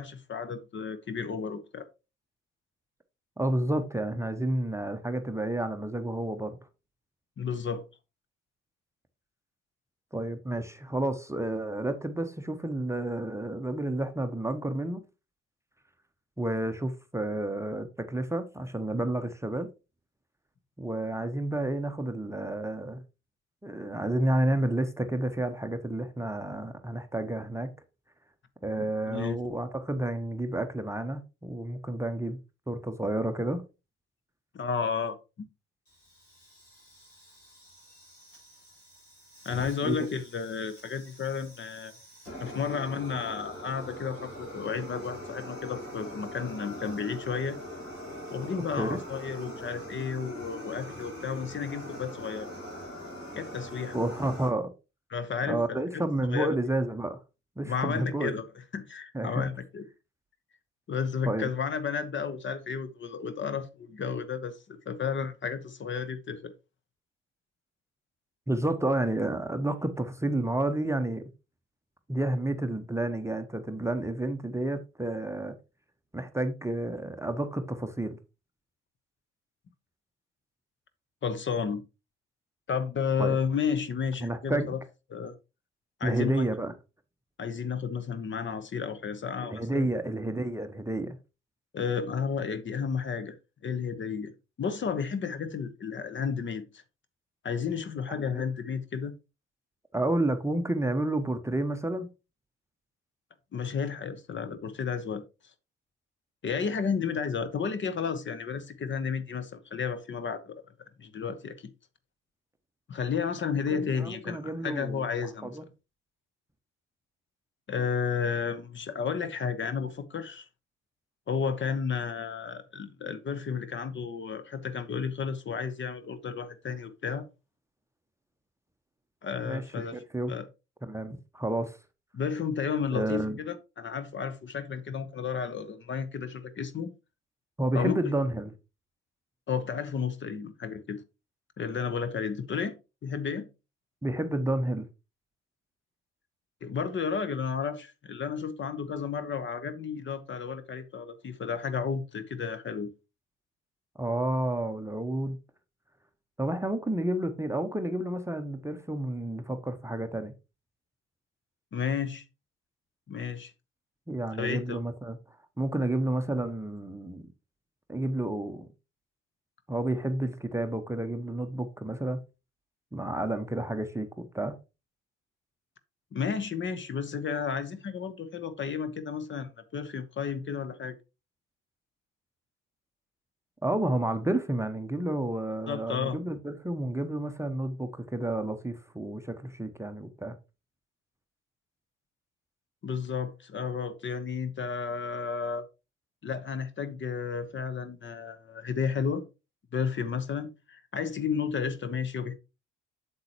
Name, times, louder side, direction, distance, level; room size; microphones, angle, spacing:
voice 1, 0.0-1.9 7.4-7.9 28.8-29.4 34.5-35.2 39.4-41.9 42.4-47.6 48.3-52.5 53.3-54.0 55.1-55.6 55.9-56.0 56.3-56.5 57.6-58.4 58.7-59.8 60.9-66.5 81.2-81.8 82.7-84.8 85.1-85.3 86.0-86.5 87.4-89.9 91.7-93.3 93.6-94.3 94.6-96.7 97.4-99.1 103.5-105.2 106.4-110.6 111.0-111.7 112.9-115.6 117.7-120.5 121.3-127.3 129.2-130.0 130.3-130.4 132.1-136.9 137.7-138.0 139.5-141.0 141.6-142.7 143.0-143.5 146.6-152.9 161.7-162.2 163.1-163.5 164.4-164.8 176.1-180.9 185.7-186.2 192.8-195.7 196.2-199.2 199.7-202.3, left 6 dB, 30° left, 1.0 m, -32 dB
voice 2, 3.4-6.6 10.1-15.0 16.4-19.7 20.8-23.0 23.6-27.7 28.6-32.4 32.7-33.6 39.8-40.1 48.8-49.0 53.9-54.7 55.5-57.2 57.6-58.3 59.1-59.4 61.2-61.5 68.5-71.2 72.1-75.6 76.1-78.2 83.2-83.4 84.2-84.7 86.0-86.7 89.4-91.2 98.3-98.4 99.9-102.1 113.7-115.7 129.4-129.6 129.9-130.3 130.8-131.8 132.9-133.4 137.6-138.5 144.0-144.9 153.9-155.4 156.4-160.3 164.1-165.2 165.6-167.3 167.9-168.7 169.7-172.2 172.9-174.6 183.6-190.3, right 1 dB, 10° right, 0.9 m, -30 dB
Fire, 35.9-54.5, equal, 85° left, 5.0 m, -43 dB
7.8 x 7.0 x 2.9 m
figure-of-eight pair, 55°, 36 cm